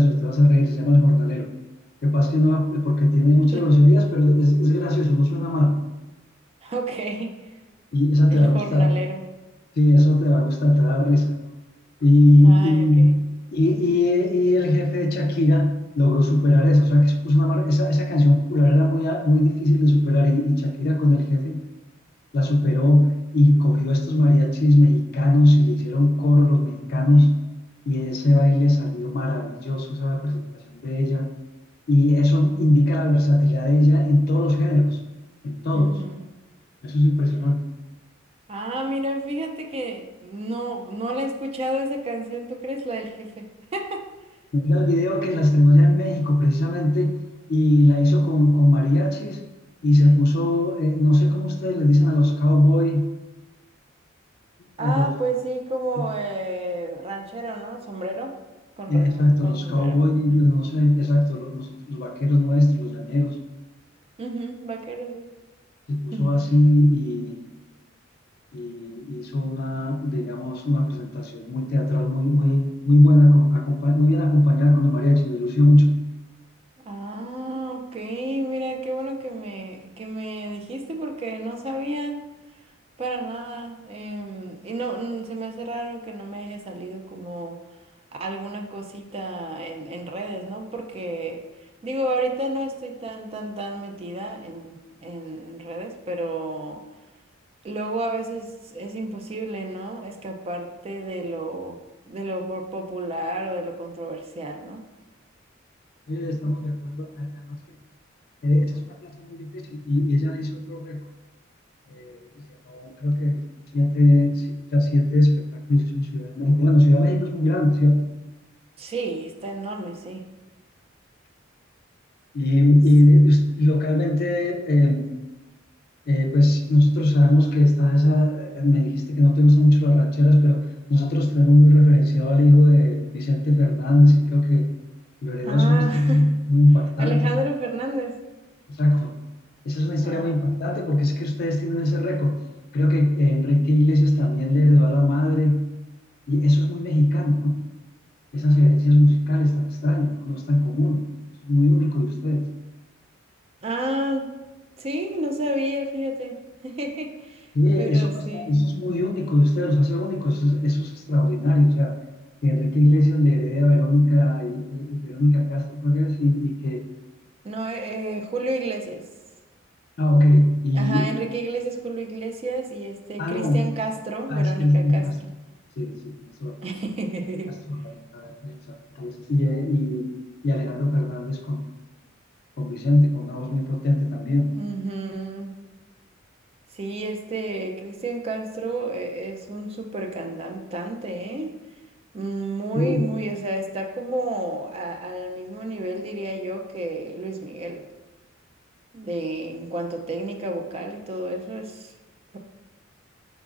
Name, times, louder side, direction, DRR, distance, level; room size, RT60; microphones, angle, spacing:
voice 1, 0.0-1.5 2.0-5.8 7.9-9.0 9.8-11.4 12.0-21.6 22.3-27.4 27.9-31.3 31.9-35.0 35.4-35.9 36.8-37.6 44.5-47.2 47.5-49.4 49.8-53.1 54.8-55.1 56.0-56.1 58.9-63.3 65.9-67.4 68.5-76.0 106.1-107.6 108.4-111.0 111.9-112.2 112.7-113.4 113.7-114.5 114.7-118.0 122.3-125.1 126.1-130.6 130.9-134.7 135.2-137.4 138.8-139.2 139.7-142.4 142.7-145.7 146.3-147.6 148.3-151.1 151.4-152.5 157.5-162.0 162.4-166.8 170.0-171.1 173.2-173.7 174.3-175.2 175.8-176.6 177.7-177.8 178.1-180.1 180.4-181.6 182.6-184.6 192.8-193.1, left 1 dB, 55° left, 5 dB, 0.4 m, -19 dB
voice 2, 6.6-7.5 8.3-9.3 12.4-13.2 35.7-36.2 38.5-44.1 54.8-58.3 58.8-60.4 64.2-65.3 66.1-66.4 76.8-82.2 83.0-87.6 88.2-91.4 91.8-96.8 97.6-101.8 102.1-104.8 118.8-120.3 135.4-136.3 137.0-138.2 140.0-140.3 153.6-154.3 154.8-156.4 156.6-157.5 157.8-158.7 167.4-169.0 170.7-175.3 176.6-177.6 184.5-185.5 186.7-191.5 192.1-197.8 198.9-201.9, right 1 dB, 30° right, 3 dB, 0.4 m, -31 dB
3.9 x 3.7 x 2.4 m, 1.1 s
head